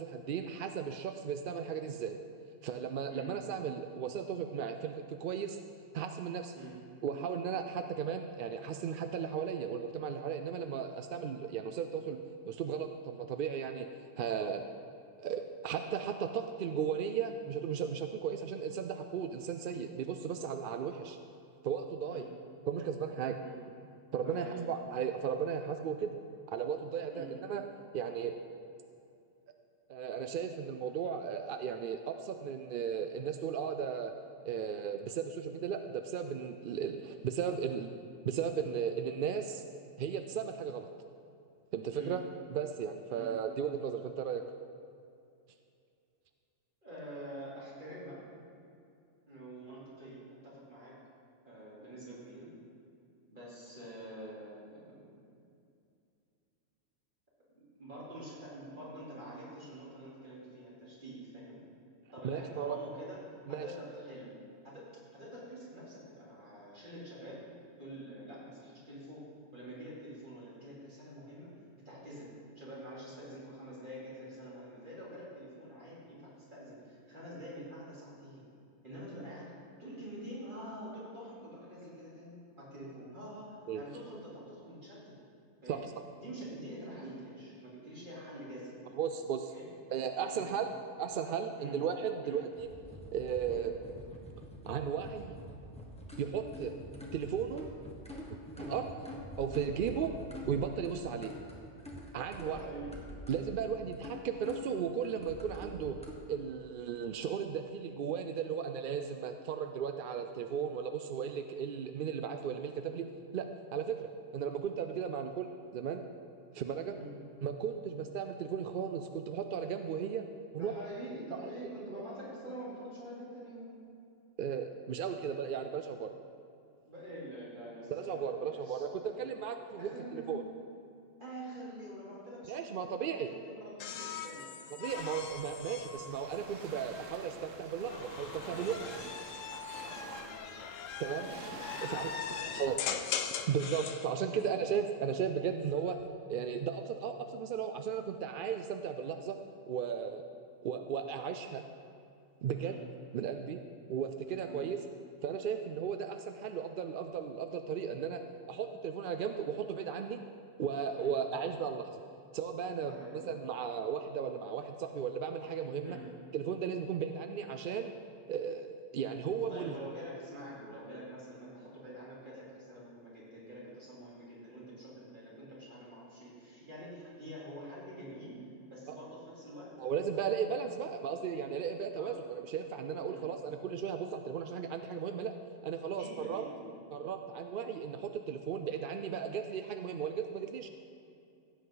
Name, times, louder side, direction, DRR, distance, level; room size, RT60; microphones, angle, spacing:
voice 1, 0.0-2.2 2.6-5.6 5.9-6.5 7.0-13.9 14.2-14.6 15.2-21.2 21.6-22.3 22.7-23.4 24.1-26.2 26.5-27.7 27.9-28.4 29.9-34.1 34.4-37.9 38.2-39.6 40.0-40.9 41.7-42.2 42.5-44.4 62.2-62.8 63.5-63.7 83.7-83.8 85.7-85.8 89.0-89.5 89.9-90.7 91.0-92.7 93.1-93.7 94.7-95.4 96.2-96.7 97.1-97.7 98.6-98.9 99.4-100.1 100.5-101.3 102.1-102.6 103.3-106.0 106.3-116.1 116.5-117.0 117.4-120.2 120.5-120.7 121.3-121.4 124.4-126.1 127.9-130.4 132.5-133.3 134.7-138.8 141.0-141.3 141.8-142.9 143.5-146.0 146.3-149.4 149.7-150.2 150.6-151.7 152.4-152.8 153.1-153.6 153.9-154.8 155.2-160.2 160.6-162.0 162.3-166.0 166.3-168.0 168.3-169.7 179.8-185.4 185.6-186.4 186.9-190.7, right 7 dB, 60° right, 7 dB, 0.5 m, -35 dB
voice 2, 24.2-24.6 27.1-27.4 41.9-42.2 43.1-43.3 46.8-48.2 49.3-51.0 51.4-52.5 53.3-55.1 57.6-61.6 62.1-64.3 64.6-67.4 67.8-72.3 72.6-78.5 78.8-79.5 79.8-85.1 85.6-85.8 86.2-88.8 89.5-89.7 90.3-90.5 91.6-91.7 92.2-92.4 93.5-93.7 98.5-98.7 100.0-100.1 102.4-102.9 116.9-117.1 120.6-123.7 126.9-129.2 129.8-130.4 131.2-134.6 139.5-140.4 141.1-141.5 142.3-142.6 144.3-144.5 152.6-152.8 154.5-154.6 161.0-161.2 162.8-163.2 165.8-166.1 169.5-179.7 182.0-182.2 183.1-183.2 186.0-186.7, right 1 dB, 40° right, -8 dB, 3.6 m, -47 dB
sound 1, 92.5-106.2, left 1 dB, 5° left, 1.2 m, -47 dB
sound 2, 133.8-137.1 137.9-144.1 145.5-146.1, left 8 dB, 85° left, 1.0 m, -41 dB
sound 3, 134.9-142.8, right 4 dB, 85° right, 1.2 m, -49 dB
15.5 x 8.3 x 3.9 m, 2.5 s
omnidirectional pair, 1.3 m